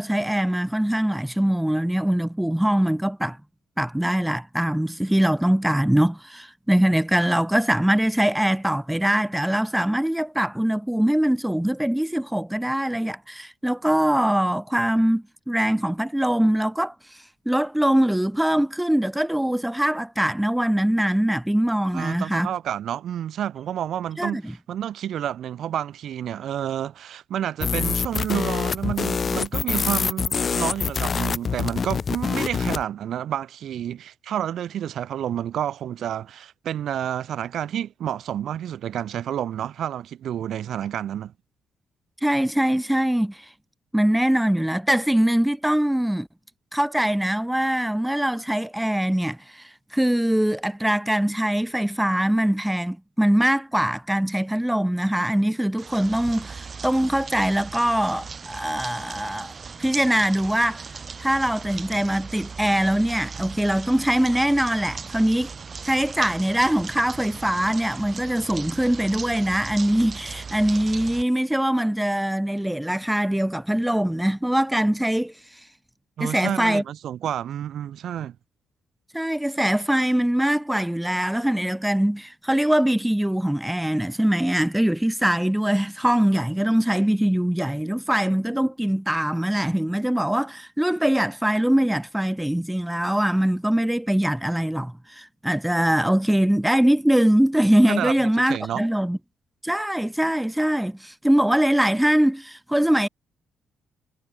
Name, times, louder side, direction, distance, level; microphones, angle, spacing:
voice 1, 0.0-3.4 3.8-22.5 24.2-24.5 42.2-43.5 43.9-46.3 46.7-59.5 59.8-60.8 61.2-65.5 65.8-75.3 76.2-76.8 79.1-99.2 99.6-103.1, right 1 dB, 5° right, 0.8 m, -22 dB
voice 2, 21.9-24.4 24.7-41.3 76.2-78.3 97.9-98.8, right 10 dB, 70° right, 1.6 m, -29 dB
sound 1, 27.6-32.8, left 6 dB, 40° left, 0.9 m, -25 dB
sound 2, 55.8-71.2, right 5 dB, 40° right, 5.9 m, -38 dB
cardioid pair, 90°, 0 cm